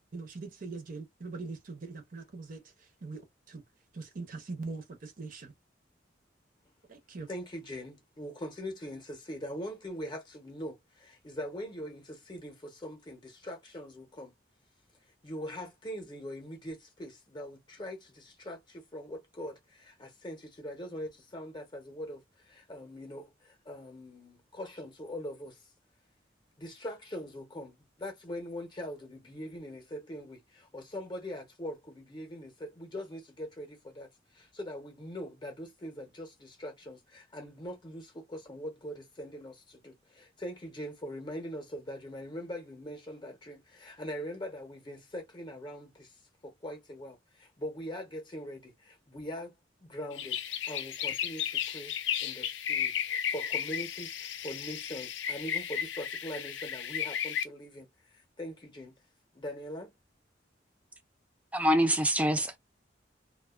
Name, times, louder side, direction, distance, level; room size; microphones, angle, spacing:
voice 1, 0.1-3.6 3.9-5.5 6.9-7.3, right 3 dB, 50° right, 0.6 m, -42 dB
voice 2, 7.3-14.3 15.2-25.7 26.6-49.5 49.8-58.9 59.3-59.9, equal, 25° left, 0.6 m, -42 dB
sound 1, 50.1-57.4, left 9 dB, 80° left, 0.4 m, -34 dB
voice 3, 61.5-62.6, equal, 10° right, 0.3 m, -25 dB
2.4 x 2.2 x 2.3 m
head